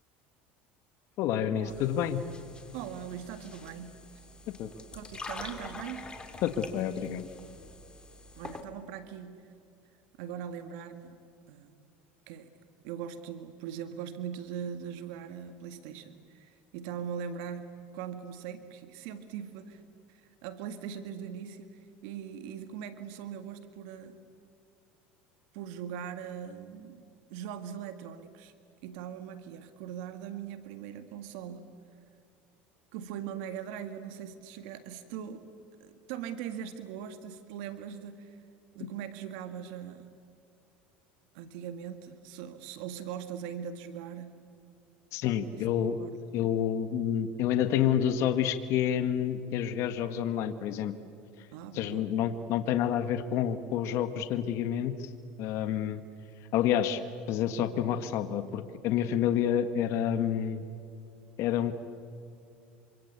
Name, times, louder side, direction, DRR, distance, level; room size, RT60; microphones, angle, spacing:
voice 1, 1.2-2.2 4.6-4.7 6.4-7.3 45.1-46.0 46.3-50.9 51.7-55.1 55.4-56.0 56.5-57.0 57.3-60.6 61.4-61.7, left 9 dB, 60° left, 9 dB, 1.7 m, -28 dB
sound 1, 1.7-8.6, left 3 dB, 15° left, 3.2 m, -46 dB
voice 2, 2.7-3.9 4.9-6.0 8.4-9.5 10.1-11.2 11.5-11.7 12.3-12.5 12.8-17.7 17.9-19.8 20.1-24.2 25.5-28.5 28.8-31.6 32.9-35.4 35.8-38.4 38.7-40.1 41.3-44.3 45.5-45.6 46.0-46.3 51.5-52.1, right 8 dB, 75° right, 9 dB, 1.9 m, -41 dB
27.5 x 25.5 x 8.3 m, 2.5 s
supercardioid pair, 110°, 5 cm